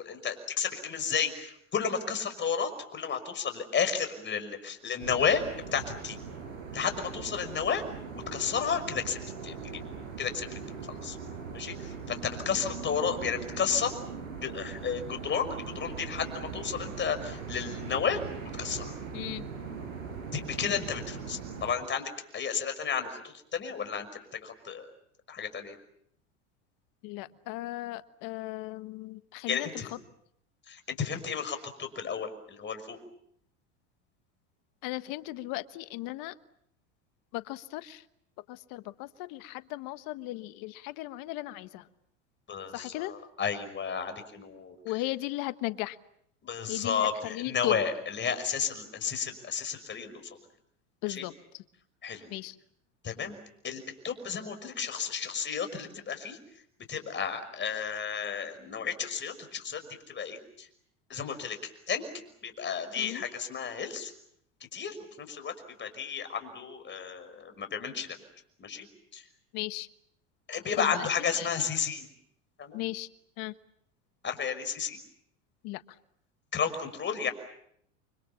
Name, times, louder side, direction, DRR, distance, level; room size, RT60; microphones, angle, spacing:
voice 1, 0.0-5.4 5.7-6.2 6.7-7.8 8.1-9.8 10.2-10.6 10.9-11.2 11.5-14.0 14.4-19.0 20.3-24.1 24.3-24.9 25.3-25.8 29.5-29.9 30.7-33.0 42.5-44.8 46.4-50.2 51.1-51.2 52.0-52.3 53.0-53.4 53.6-56.4 56.9-60.7 61.1-62.1 62.4-64.1 64.7-68.2 68.6-68.9 69.1-69.2 70.5-72.1 72.6-72.8 74.2-75.0 76.5-77.3, left 6 dB, 30° left, 8 dB, 5.8 m, -32 dB
sound 1, 5.0-21.7, right 5 dB, 90° right, 7.4 m, -40 dB
voice 2, 19.1-19.5 27.0-30.0 34.8-36.4 37.3-38.0 38.5-41.9 42.7-43.1 44.8-46.0 46.7-47.8 51.0-51.6 52.3-52.6 62.9-63.2 69.5-69.9 70.8-71.1 71.4-71.5 72.7-73.1 73.4-73.5 75.6-76.0, left 18 dB, 60° left, 12 dB, 1.5 m, -36 dB
30.0 x 25.0 x 7.2 m, 0.71 s
supercardioid pair, 110°, 39 cm